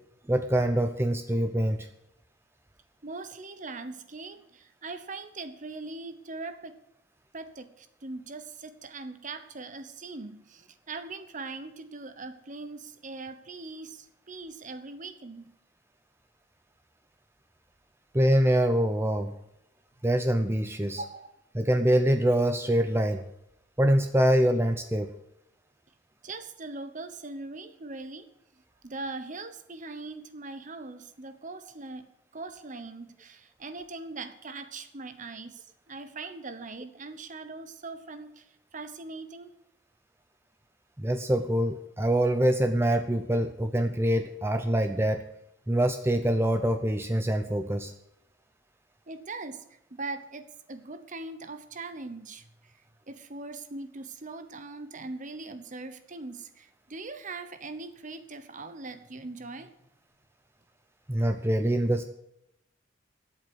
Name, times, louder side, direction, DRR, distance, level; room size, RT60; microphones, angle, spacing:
voice 1, 0.3-1.9 18.1-19.3 20.0-21.0 21.5-23.2 23.8-25.1 41.0-45.2 45.7-47.9 61.1-62.0, right 1 dB, 10° right, 7 dB, 0.7 m, -25 dB
voice 2, 3.0-6.8 7.3-15.5 20.9-21.3 26.2-28.3 28.8-39.5 49.1-52.7 53.1-59.7, right 3 dB, 40° right, 10 dB, 1.1 m, -41 dB
13.0 x 7.8 x 8.0 m, 0.82 s
head